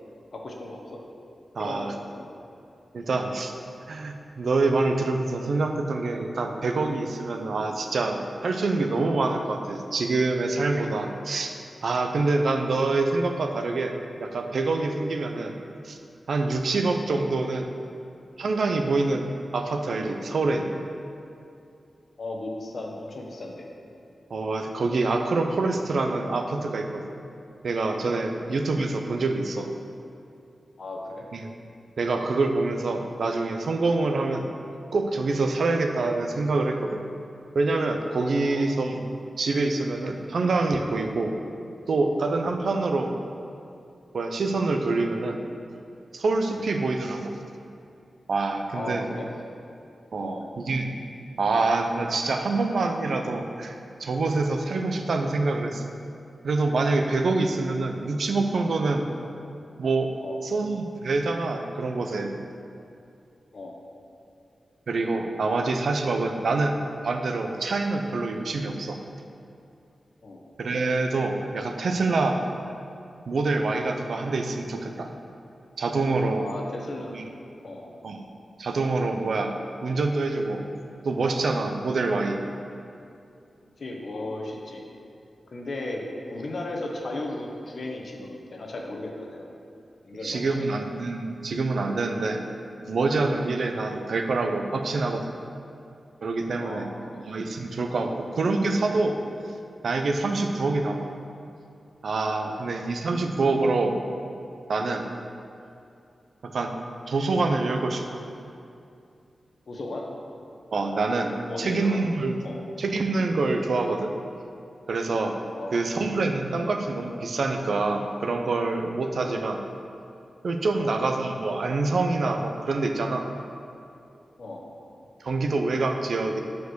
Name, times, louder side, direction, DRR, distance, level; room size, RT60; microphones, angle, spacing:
voice 1, 0.3-1.0 1.6-2.0 18.9-19.0 22.2-23.7 28.3-28.4 30.8-31.2 38.4-38.9 42.5-42.7 46.5-46.7 48.7-49.3 50.2-50.5 59.2-59.3 60.2-60.4 63.5-63.7 70.2-70.4 76.4-77.2 77.6-77.9 83.8-84.8 85.5-86.0 86.3-89.5 90.0-90.8 96.6-97.2 98.0-98.2 102.3-102.6 109.7-110.0 111.5-112.0 112.4-112.6 115.5-116.0 116.5-116.7 119.2-119.4 120.8-121.0 124.4-124.7, left 2 dB, 55° left, 0 dB, 1.2 m, -36 dB
voice 2, 1.6-1.9 2.9-3.5 3.9-11.5 11.8-13.9 14.2-15.5 15.8-16.0 16.3-17.7 18.4-19.3 19.5-20.8 24.3-27.1 27.6-29.7 31.3-31.4 32.0-34.5 34.9-37.0 37.5-39.0 39.4-41.3 41.9-43.2 44.1-45.4 46.1-47.3 48.3-49.1 50.1-50.9 51.4-53.7 54.0-55.8 56.4-59.1 59.8-60.1 60.4-62.3 64.9-66.8 67.0-69.0 70.6-72.4 73.3-75.1 75.8-76.5 77.1-77.2 78.0-78.3 78.6-79.5 79.8-80.6 81.0-82.4 90.2-92.4 92.9-95.2 96.2-96.9 97.3-99.2 99.8-101.1 102.0-104.0 104.7-105.1 106.4-106.8 107.1-108.2 110.7-111.3 111.6-112.4 112.8-114.1 114.9-115.4 115.7-119.6 120.4-123.3 125.2-126.4, right 3 dB, 70° right, 4 dB, 0.7 m, -26 dB
9.3 x 4.7 x 6.3 m, 2.6 s
wide cardioid pair, 155°, 0 cm